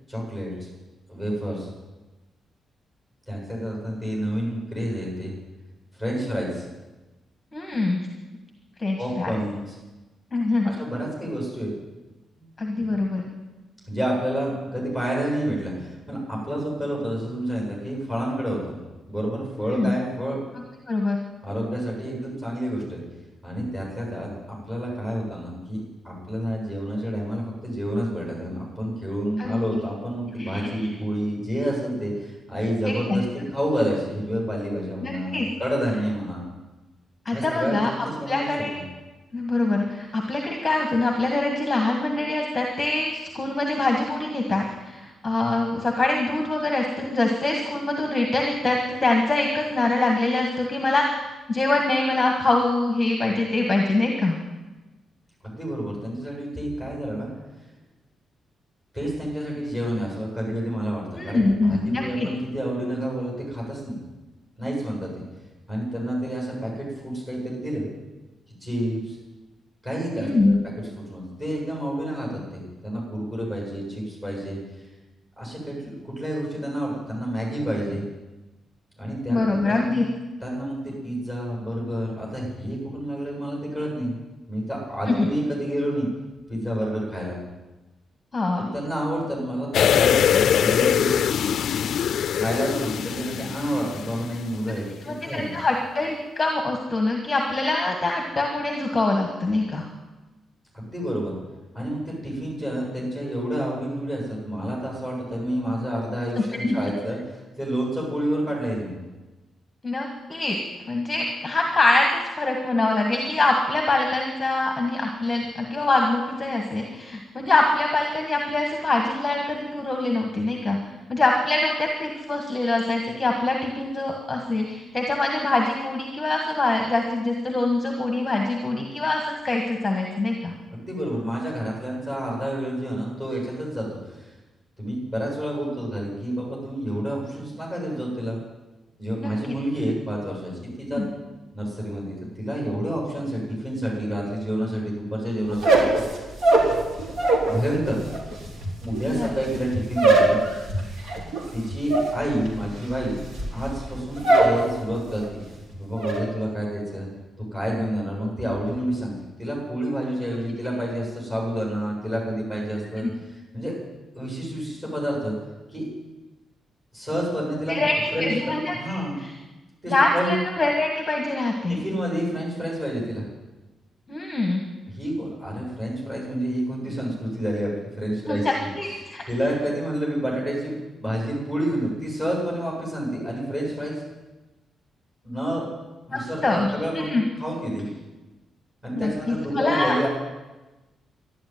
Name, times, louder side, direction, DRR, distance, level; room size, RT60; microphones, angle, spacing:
voice 1, 0.1-0.7 1.1-1.7 3.3-5.3 5.9-6.7 9.0-9.8 10.6-11.7 12.4-12.5 13.8-18.7 19.1-20.4 21.4-23.0 23.4-33.2 33.5-36.4 37.3-38.8 55.5-57.3 58.9-64.0 64.6-65.1 65.7-67.9 68.6-69.2 69.8-70.5 71.0-74.6 75.4-78.0 79.0-79.9 80.4-84.2 84.5-86.1 86.5-87.4 88.6-91.2 92.4-95.5 100.7-101.3 101.7-109.0 130.7-134.3 134.8-138.4 139.0-141.2 141.5-146.3 147.4-148.0 148.8-150.4 151.5-153.2 153.5-155.2 155.8-157.1 157.5-159.1 159.4-163.7 164.1-165.3 165.7-165.9 166.9-169.1 169.8-170.3 171.7-173.2 174.9-178.5 179.3-180.7 181.0-183.9 185.2-185.6 186.1-187.9 188.8-190.1, equal, 15° right, -3 dB, 7.8 m, -29 dB
voice 2, 7.5-8.1 8.8-9.3 10.3-10.7 12.6-13.3 19.7-20.0 20.9-21.2 29.4-29.8 30.4-30.7 32.8-33.2 35.0-35.5 37.2-37.9 38.3-38.8 39.3-54.4 61.2-62.3 70.1-70.6 79.3-80.1 85.1-85.3 88.3-88.7 95.1-99.8 106.3-106.8 109.8-110.6 110.9-120.8 121.1-130.5 139.2-139.5 140.9-141.1 149.0-149.3 167.7-169.0 169.9-171.8 174.1-174.6 178.3-179.2 186.1-186.7 186.9-187.2 188.9-189.9, left 2 dB, 15° left, 2 dB, 1.7 m, -24 dB
sound 1, 89.7-94.6 94.9-95.0, left 9 dB, 65° left, 0.4 m, -22 dB
sound 2, 145.5-147.5 147.8-154.6 154.9-155.4 155.7-156.2, right 2 dB, 65° right, 4.0 m, -21 dB
12.0 x 12.0 x 9.5 m, 1.1 s
wide cardioid pair, 175°, 0 cm